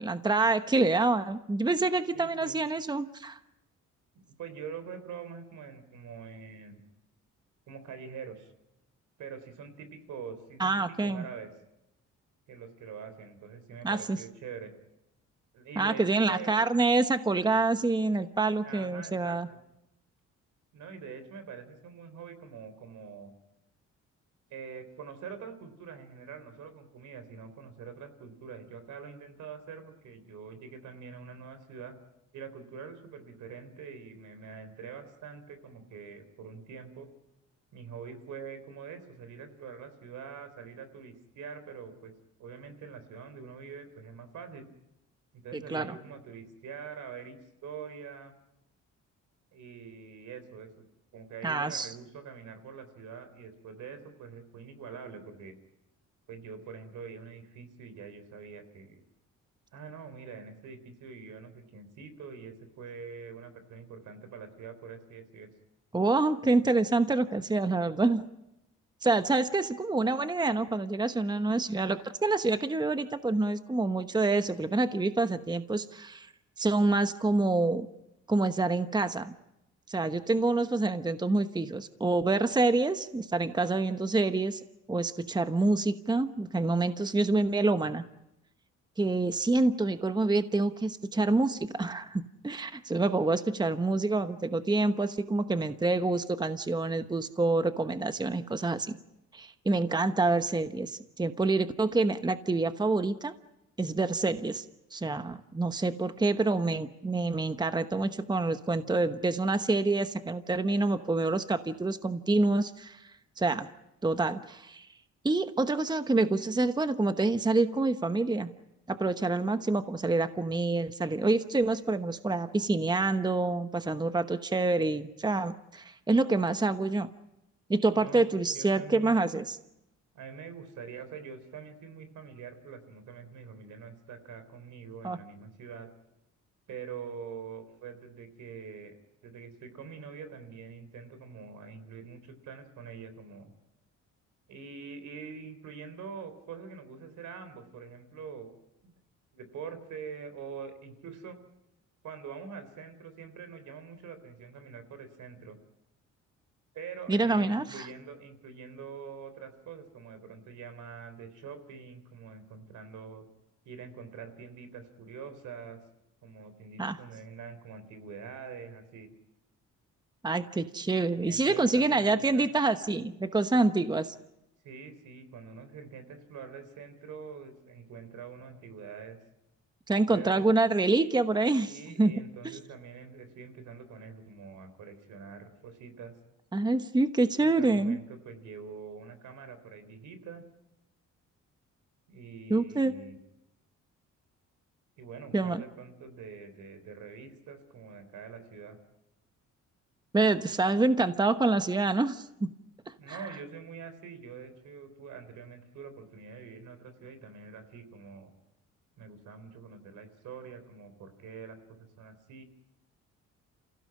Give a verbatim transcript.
La entrada es que le daban. Yo pensé que aquí también hacían Ok. eso. Pues yo lo he probado más como en, como en, como callejeros, pero sí son típicos, sí son Ah, ok. típicos árabes que los que lo hacen, entonces sí me Ah, sí. pareció chévere. Y Ah, de que hecho tienen la me, carne esa colgada así en el palo que ajá, se exacto. va. No, y de hecho me parece que es un buen hobby como, como eh, conocer otras culturas en general, no solo con comida, sino conocer otras culturas. Yo acá lo he intentado hacer porque yo llegué también a una nueva ciudad y la cultura era súper diferente y me, me adentré bastante, como que por un tiempo mi hobby fue como de eso, salir a explorar la ciudad, salir a turistear, pero pues obviamente en la ciudad donde uno vive pues es más fácil. Entonces Sí, salía yo claro. como a turistear, a ver historia y eso, eso. Como que ahí le Ah, agarré s- gusto a caminar por la ciudad y después de eso, pues fue inigualable porque pues yo, por ejemplo, veía un edificio y ya yo sabía que, ah, no, mira, en este edificio vivió no sé quiéncito y ese fue una persona importante para la ciudad por así decirlo. oh, qué interesante lo que hacías, la verdad. O sea, sabes que es como una buena idea, ¿no? Cuando llegas a una nueva ciudad. Lo que pasa es que la ciudad que yo vivo ahorita, pues no es como mucho de eso. Por lo menos aquí mis pasatiempos son más como, como estar en casa. O sea, yo tengo unos pasatiempos muy fijos. O ver series, estar en casa viendo series, o escuchar música. Porque hay momentos, yo soy muy melómana, que siento mi cuerpo me pide, tengo que escuchar música. Entonces me pongo a escuchar música cuando tengo tiempo, así como que me entrego, busco canciones, busco recomendaciones y cosas así. Y me encanta ver series. Tiempo libre, creo que me- la actividad favorita es ver series. O sea, no sé por qué, pero me, me, me encarreto mucho con los cuentos. De, empiezo una serie hasta que no termino, me puedo ver los capítulos continuos. O sea, total. Y otra cosa que me gusta hacer, bueno, como te dije, salir con mi familia, aprovechar al máximo, como salir a comer, salir. Hoy estuvimos por lo menos por allá piscineando, pasando un rato chévere, y, o sea, es lo que más hago yo. Y tú, aparte No, de yo, yo turistear, ¿qué más también, haces? a mí me gustaría, o sea, yo también soy muy familiar, pero lastimosamente mi familia no está acá conmigo en la Ah, misma ciudad. Pero pues desde que, desde que estoy con mi novia también intento como a incluir muchos planes con ella, como, y, y incluyendo cosas que nos gusta hacer a ambos, por ejemplo, deporte o incluso cuando vamos al centro siempre nos llama mucho la atención caminar por el centro, pero ir a eh, caminar. incluyendo, incluyendo otras cosas como de pronto llama de shopping, como encontrando, ir a encontrar tienditas curiosas, como tienditas Ah, donde vendan como antigüedades, así. ay, qué chévere. Y si le Entonces consiguen allá hacemos, tienditas así, de cosas antiguas. sí, sí, cuando uno se intenta explorar el centro, se encuentra uno antigüedades ¿Se ha encontrado chéveres. alguna reliquia por ahí? Y, y entonces también em- estoy empezando con eso, como a coleccionar cositas. Ay, sí, qué Entonces al chévere. momento pues llevo una cámara por ahí viejita Súper. y, y bueno, un ¿Qué par más? de pronto de, de, de revistas como de acá de la ciudad. Ve, tú estás encantado con la ciudad, ¿no? No, yo soy muy así, yo de hecho yo tuve, anteriormente tuve la oportunidad de vivir en otra ciudad y también era así, como me gustaba mucho conocer la historia, como por qué las cosas son así.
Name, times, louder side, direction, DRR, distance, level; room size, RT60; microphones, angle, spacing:
voice 1, 0.0-3.4 10.6-11.2 13.8-14.2 15.8-19.5 45.5-46.0 51.4-51.9 65.9-68.2 69.0-76.3 76.6-77.9 78.3-79.3 79.9-84.6 84.9-88.0 89.0-99.0 99.3-103.3 103.8-104.6 104.9-113.1 113.4-113.7 114.0-114.9 115.2-118.5 118.9-127.1 127.7-129.6 135.0-135.2 157.1-157.9 166.8-167.0 170.2-174.1 179.9-182.1 182.4-182.6 186.5-188.0 192.5-192.9 195.3-195.6 200.1-202.5 202.9-203.2, right 3 dB, 15° right, 10 dB, 1.0 m, -27 dB
voice 2, 2.1-2.6 4.1-6.8 7.7-8.5 9.2-11.5 12.5-14.7 15.5-16.5 18.6-19.6 20.7-23.3 24.5-31.9 32.3-37.1 37.7-42.1 42.4-44.7 45.3-48.3 49.5-50.7 51.1-55.5 56.3-59.0 59.7-65.5 128.0-128.2 128.5-129.4 130.1-135.9 136.7-139.0 139.2-143.5 144.5-148.5 148.8-148.9 149.3-151.4 152.0-155.6 156.7-163.2 163.7-165.8 166.2-169.1 171.3-172.5 174.6-179.2 180.1-180.5 181.7-186.2 187.4-190.4 192.1-193.2 195.0-198.8 203.0-208.3 209.0-212.4, right 6 dB, 80° right, 11 dB, 3.8 m, -45 dB
28.0 x 16.5 x 8.7 m, 0.89 s
cardioid pair, 90°, 30 cm